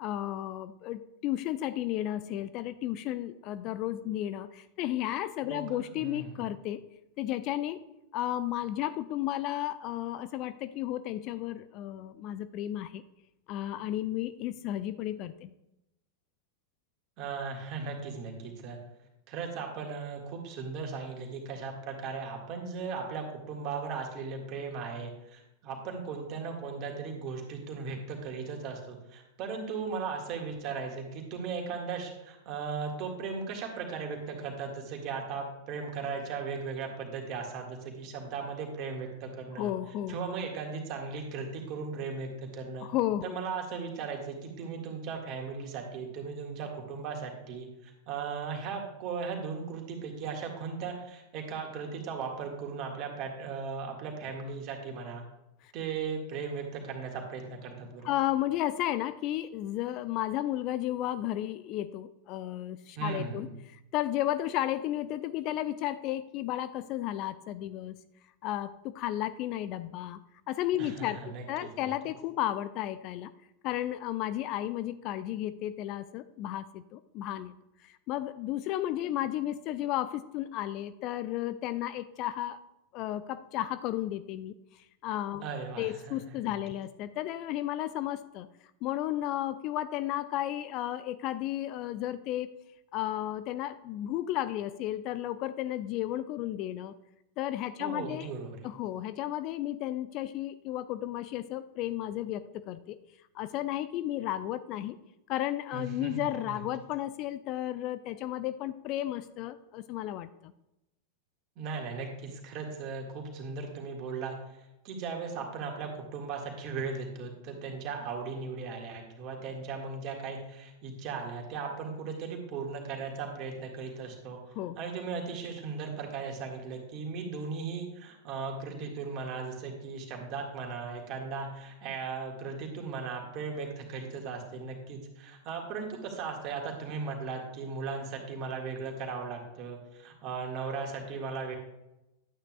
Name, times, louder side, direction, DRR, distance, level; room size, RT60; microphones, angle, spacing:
voice 1, 0.0-6.8 7.2-7.8 8.1-13.0 13.5-15.5 39.6-40.2 42.8-43.4 58.0-68.0 68.4-70.2 70.5-71.2 71.5-73.3 73.6-77.5 77.8-82.6 82.9-85.5 85.8-88.5 88.8-92.6 92.9-97.0 97.4-98.3 98.6-103.0 103.3-105.0 105.3-110.5 124.6-124.8, left 13 dB, 40° left, 13 dB, 0.4 m, -33 dB
voice 2, 5.5-6.4 17.2-18.8 19.3-39.7 40.1-42.9 43.2-55.2 55.7-58.1 63.0-63.5 70.8-71.9 85.4-86.2 86.5-86.6 97.8-98.7 105.7-106.1 106.5-106.6 111.6-114.4 114.8-124.4 124.8-141.6, right 5 dB, 40° right, 1 dB, 1.9 m, -37 dB
12.0 x 8.9 x 2.4 m, 0.91 s
figure-of-eight pair, 90°, 0 cm